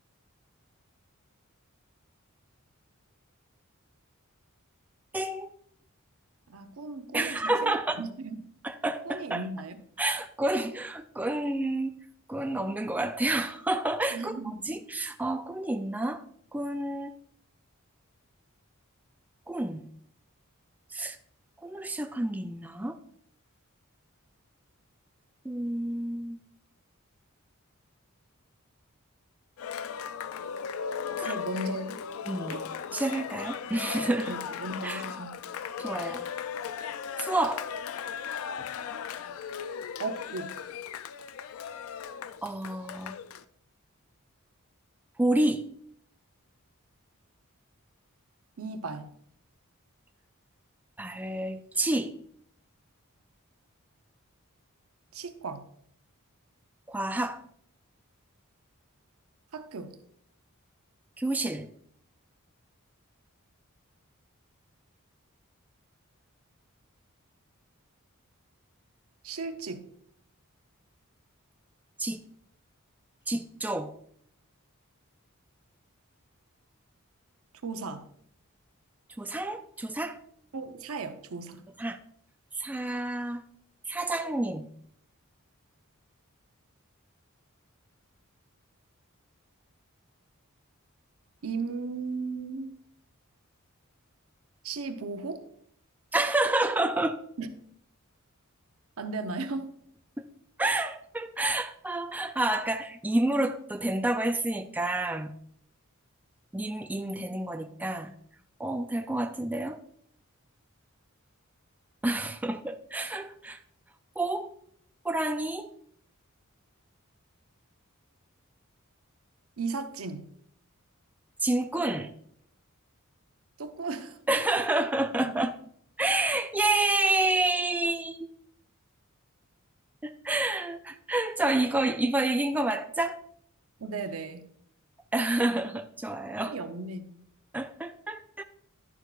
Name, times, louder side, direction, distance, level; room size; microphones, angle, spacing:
voice 1, 5.1-5.5 7.1-8.1 8.6-9.5 10.0-11.9 12.3-16.2 16.5-17.1 19.5-19.8 20.9-21.2 21.6-23.0 25.4-26.4 31.2-31.3 32.3-32.6 32.9-34.4 34.8-35.0 35.8-36.3 37.2-37.7 42.4-43.2 45.2-45.6 51.0-52.1 56.9-57.4 61.2-61.7 72.0-72.2 73.3-73.9 79.2-80.2 81.8-82.0 82.5-83.4 83.9-84.7 96.1-97.2 100.2-100.3 100.6-105.3 106.5-108.1 108.6-109.8 112.0-113.6 114.2-114.5 115.0-115.7 121.4-122.1 124.3-125.5 126.0-128.3 130.0-133.2 135.1-136.6 137.5-138.4, right 2 dB, 10° right, 0.3 m, -29 dB
voice 2, 6.5-8.5 9.1-9.8 14.1-14.6 31.1-32.0 32.5-32.6 34.3-35.3 40.0-40.6 48.6-49.1 55.1-55.7 59.5-60.0 69.2-69.9 77.6-78.1 80.5-81.6 91.4-92.8 94.6-95.5 97.4-97.5 99.0-99.7 119.6-120.3 123.6-124.2 133.8-134.4 136.4-137.2, right 3 dB, 75° right, 0.7 m, -36 dB
Cheering, 29.6-43.4, left 7 dB, 65° left, 0.4 m, -37 dB
11.0 x 6.7 x 2.4 m
head